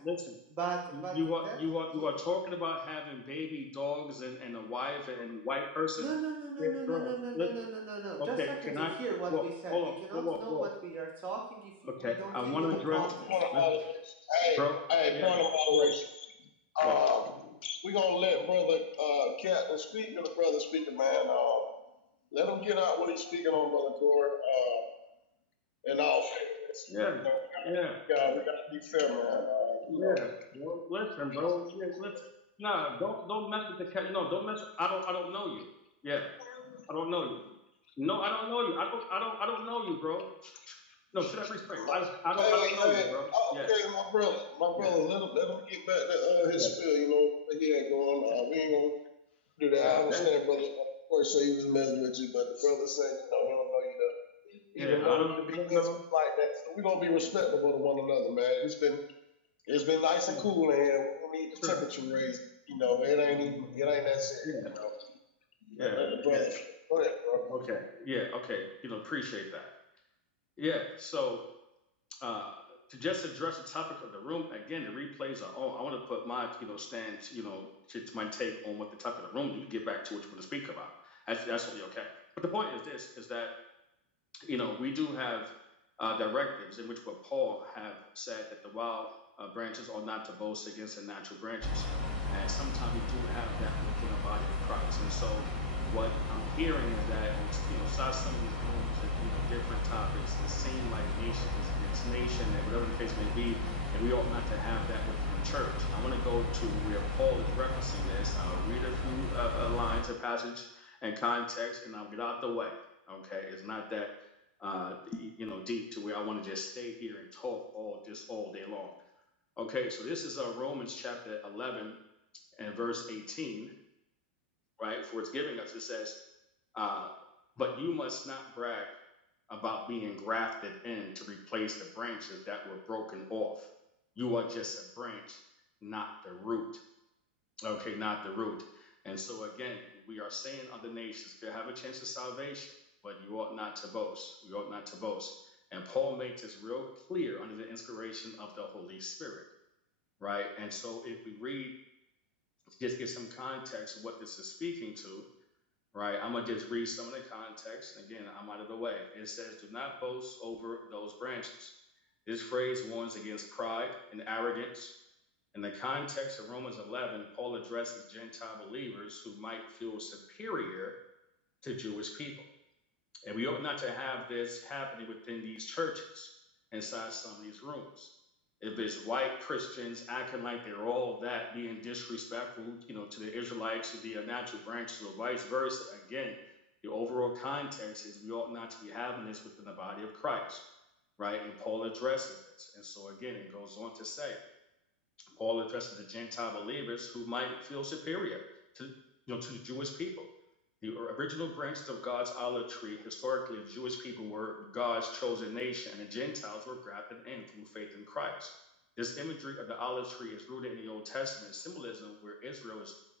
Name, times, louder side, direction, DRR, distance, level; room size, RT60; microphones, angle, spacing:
voice 1, 0.0-0.4 0.9-6.1 6.6-7.5 8.2-9.0 9.3-9.4 9.7-10.7 11.8-13.0 13.5-13.6 14.6-14.8 15.1-15.4 15.7-15.9 16.8-17.0 26.9-27.3 27.6-28.0 29.9-32.1 32.6-35.7 36.0-36.3 36.9-37.4 38.0-40.8 41.1-43.8 44.8-45.0 46.5-46.8 49.8-50.3 54.8-56.0 60.3-60.5 61.6-61.9 64.4-64.8 65.8-66.5 67.5-69.7 70.6-71.4 72.2-82.1 82.4-83.5 84.4-85.5 86.0-89.1 89.4-95.4 95.9-112.8 113.1-114.1 114.6-118.9 119.6-122.0 122.6-123.7 124.8-126.1 126.7-127.1 127.6-128.9 129.5-133.7 134.2-135.4 135.8-136.7 137.6-142.7 143.0-145.3 145.7-149.4 150.2-151.7 152.8-155.2 155.9-161.7 162.3-164.9 165.5-170.9 171.6-172.3 173.2-176.3 176.7-178.1 178.6-186.4 186.8-190.6 191.2-194.4 195.3-198.4 198.7-198.9 199.3-200.2 200.8-208.5 209.0-213.0, left 4 dB, 15° left, 2 dB, 0.6 m, -37 dB
voice 2, 0.6-1.2 1.4-1.6 2.0-2.1 6.0-11.7 12.0-13.1, right 4 dB, 30° right, -1 dB, 1.0 m, -38 dB
voice 3, 12.9-14.0 14.3-14.6 14.9-16.0 16.8-21.6 22.3-24.8 25.8-26.9 27.2-27.7 28.1-30.2 36.7-36.8 41.8-42.0 42.4-48.9 49.6-50.8 51.1-54.1 54.5-55.8 56.1-59.0 59.7-62.4 62.7-64.9 65.7-66.6 66.9-67.4, left 7 dB, 75° left, 6 dB, 0.4 m, -29 dB
sound 1, 91.6-110.0, left 3 dB, ahead, 1.2 m, -33 dB
5.0 x 3.3 x 2.4 m, 0.86 s
hypercardioid pair, 120°, 6 cm